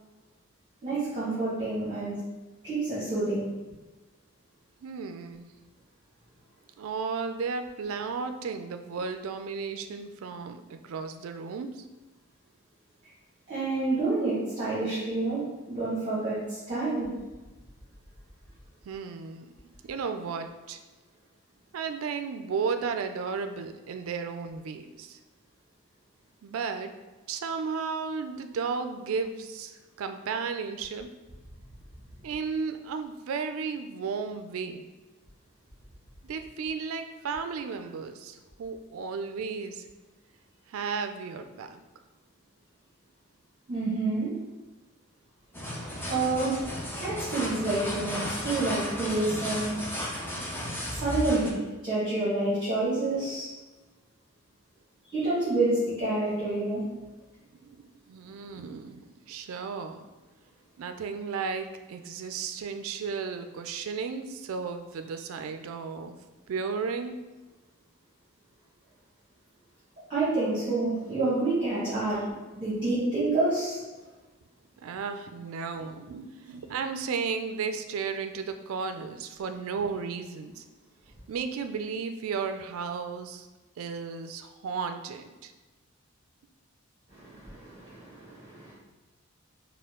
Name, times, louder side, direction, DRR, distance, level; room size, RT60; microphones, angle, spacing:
voice 1, 0.8-2.2 2.6-3.4 13.5-15.4 15.7-17.1 43.7-44.3 46.1-46.5 47.0-49.7 50.9-53.5 55.1-56.8 70.1-72.2 72.6-73.8 87.1-88.7, right 2 dB, 25° right, -12 dB, 1.4 m, -28 dB
voice 2, 4.8-5.5 6.8-11.8 18.9-19.5 19.8-20.8 21.7-25.2 26.4-26.9 27.3-31.1 32.2-34.8 36.2-39.9 40.7-41.8 50.6-50.7 57.6-60.1 60.8-66.2 66.5-67.2 74.8-80.6 81.3-83.5 83.8-85.5, right 5 dB, 75° right, 8 dB, 0.3 m, -34 dB
sound 1, 45.5-51.5, equal, 10° left, 0.5 m, -34 dB
4.3 x 2.3 x 3.6 m, 1.2 s
head